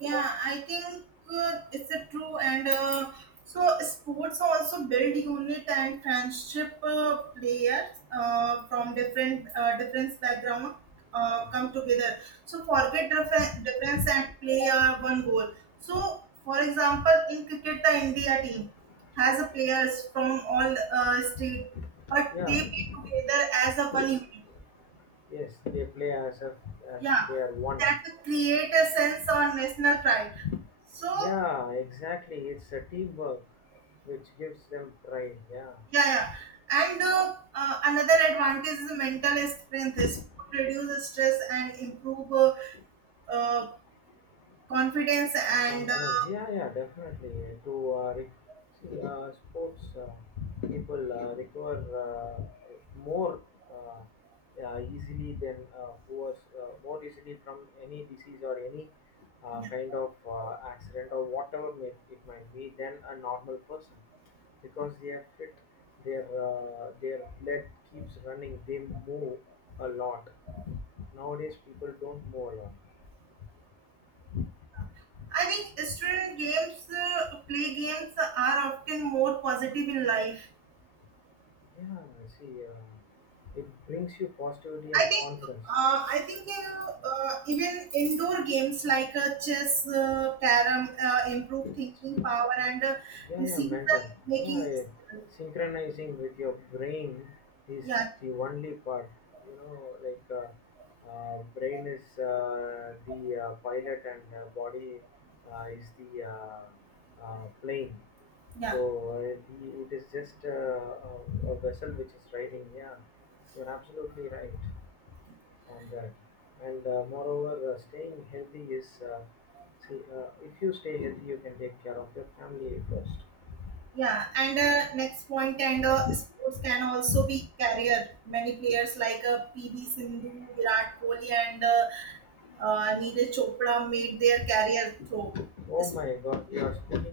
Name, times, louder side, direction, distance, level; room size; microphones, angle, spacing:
voice 1, 0.0-1.0 1.3-3.2 3.5-10.8 11.1-15.5 15.9-18.7 19.2-21.7 22.1-24.2 27.0-27.3 27.8-27.9 28.2-30.4 31.0-31.4 35.9-40.1 40.5-42.7 43.3-43.8 44.7-46.3 59.5-59.7 75.3-80.5 84.9-85.2 85.7-94.0 94.3-94.6 95.1-95.2 97.8-98.1 108.6-108.8 123.9-126.1 126.6-132.2 132.6-135.4, right 6 dB, 85° right, 0.9 m, -28 dB
voice 2, 22.3-23.1 23.9-24.2 25.3-26.5 26.8-27.9 31.2-33.4 34.1-35.8 40.0-40.2 45.7-48.3 48.8-50.2 50.6-53.4 53.7-54.0 54.6-58.9 59.4-61.9 62.3-63.8 64.8-65.5 66.0-67.6 67.9-69.4 69.8-70.2 70.7-70.8 71.1-71.5 71.8-72.7 74.3-74.4 81.8-82.8 83.6-85.6 91.6-91.8 92.2-92.3 93.3-94.1 94.4-94.9 95.4-97.3 97.7-97.9 98.2-99.0 99.5-100.5 101.0-105.0 105.5-106.7 107.2-108.0 108.7-112.0 112.3-113.0 113.6-114.7 115.7-116.1 116.6-119.2 119.9-123.2 126.0-126.2 126.6-126.7 127.1-127.5 135.0-135.1 135.3-137.1, left 5 dB, 50° left, 0.7 m, -36 dB
3.5 x 2.1 x 3.3 m
omnidirectional pair, 1.2 m